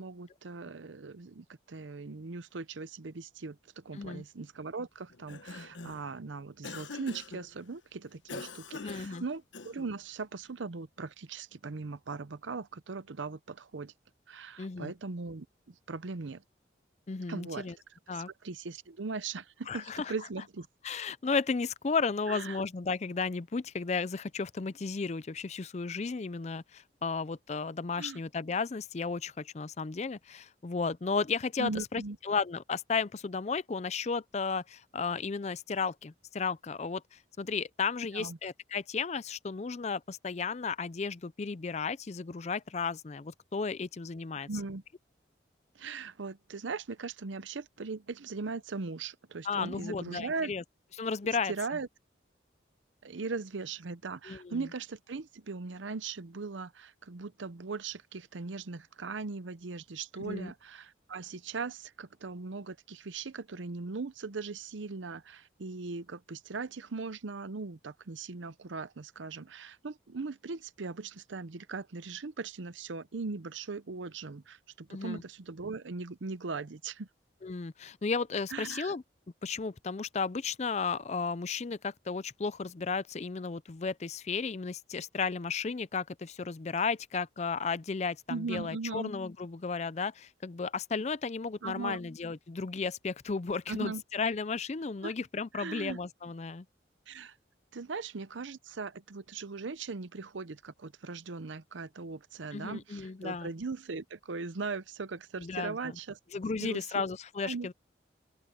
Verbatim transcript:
могут, э, как-то неустойчиво себя вести вот в таком плане Мгм. с на сковородках, там, а, на вот зелатиночке особенно, ну, какие-то такие штуки. Мгм. Ну, говорю, у нас вся посуда, ну, вот практически помимо пары бокалов, которая туда вот подходит. Мгм. Поэтому проблем нет. Мгм. Вот, так Интересно, что так. присмотрись, если думаешь, то присмотрись. Ну, это не скоро, но, возможно, да, когда-нибудь, когда я захочу автоматизировать вообще всю свою жизнь, именно, а, вот, а, домашние вот обязанности. Я очень хочу на самом деле. Вот, но вот я хотела т спросить, Мгм. ладно, оставим посудомойку, насчет, а, а, именно стиралки. Стиралка. Вот смотри, там же есть, Да. э, такая тема, что нужно постоянно одежду перебирать и загружать разное. Вот кто этим занимается? Мгм. Ты? Вот ты знаешь, мне кажется, у меня вообще в при этим занимается муж. То есть А, он ну и вот, да, загружает, интересно. То есть он и разбирается. стирает и развешивает, да. Но мне М. кажется, в принципе, у меня раньше было как будто больше каких-то нежных тканей в одежде, что Мгм. ли. А сейчас как-то много таких вещей, которые не мнутся даже сильно, и как бы стирать их можно, ну, так, не сильно аккуратно, скажем. Ну, мы, в принципе, обычно ставим деликатный режим почти на всё и небольшой отжим, чтоб потом Мгм. это всё добро не г не гладить. М, ну, я вот, э, спросила, почему? Потому что обычно, а, мужчины как-то очень плохо разбираются именно вот в этой сфере, именно сти стиральной машине, как это всё разбирать, как, а, отделять там Мгм, белое от чёрного, мгм. грубо говоря, да. Как бы остальное-то они могут Ага. нормально делать, другие аспекты уборки, но вот Мгм. стиральная машина у многих прям проблема основная. Ты знаешь, мне кажется, это вот уже у женщин не приходит как вот врождённая какая-то опция, да. Мгм, мгм, Ты вот да. родился и такой: "Знаю всё, как Да, да. сортировать, щас Загрузили разберусь". сразу с флешки.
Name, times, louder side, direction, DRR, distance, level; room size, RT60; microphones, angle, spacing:
voice 1, 0.0-13.9 14.3-16.4 17.3-17.7 18.1-20.7 22.3-22.6 28.0-28.2 31.6-32.2 38.1-38.4 44.5-44.8 45.8-50.5 51.5-51.9 53.0-77.1 78.5-78.9 88.3-89.1 91.6-92.0 93.7-94.0 95.0-95.1 95.5-96.0 97.1-97.3 97.7-106.2 106.5-106.8 107.4-107.7, right 4 dB, 85° right, 0.7 m, -39 dB
voice 2, 3.9-4.2 8.8-9.2 14.6-14.9 17.1-17.7 18.1-18.3 19.7-20.1 20.8-44.5 49.4-50.6 50.9-51.5 54.3-54.7 60.2-60.5 74.9-75.2 77.4-79.0 79.4-96.7 102.5-103.5 105.4-106.0 106.3-107.7, left 4 dB, 35° left, 0.4 m, -34 dB
Cough, 5.1-6.1 6.6-7.5 8.3-10.0, left 3 dB, 80° left, 1.3 m, -44 dB
open air
head